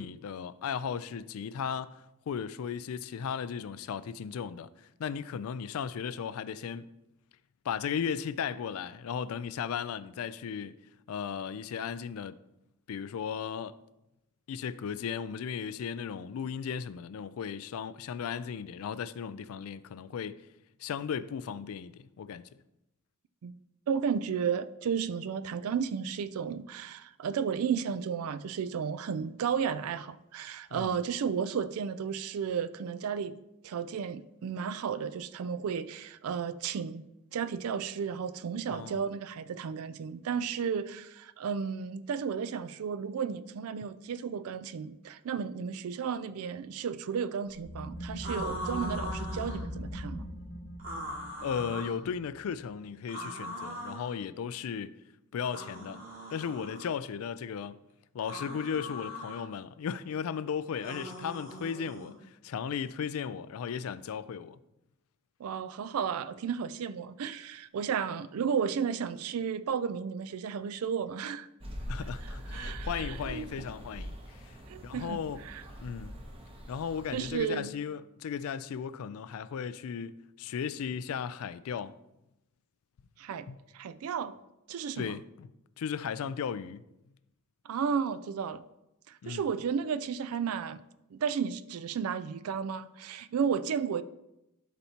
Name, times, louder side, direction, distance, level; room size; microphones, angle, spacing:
voice 1, 0.0-2.0 2.3-6.9 7.6-10.7 11.1-12.4 12.9-13.8 14.5-20.5 20.8-22.4 30.7-31.0 38.7-39.0 51.4-54.9 55.3-56.0 56.3-57.8 58.1-64.6 71.9-74.6 74.8-75.4 75.8-76.2 76.7-82.0 83.5-83.6 85.0-85.5 85.8-86.8 89.2-89.4, left 7 dB, 70° left, 0.3 m, -36 dB
voice 2, 23.9-33.3 33.6-37.1 37.3-50.3 65.4-71.5 72.5-73.5 74.7-75.6 77.1-77.8 83.2-83.5 83.7-84.4 84.7-85.1 87.6-88.6 89.1-90.8 91.1-94.0, right 7 dB, 75° right, 0.4 m, -33 dB
sound 1, 47.6-52.8, equal, 50° left, 1.0 m, -40 dB
sound 2, 48.2-49.6 50.8-52.0 53.1-54.1 55.5-56.9 58.2-59.4 60.8-62.1, left 1 dB, 45° right, 2.0 m, -41 dB
sound 3, 71.6-77.4, equal, 25° right, 0.9 m, -42 dB
11.5 x 4.2 x 2.9 m
head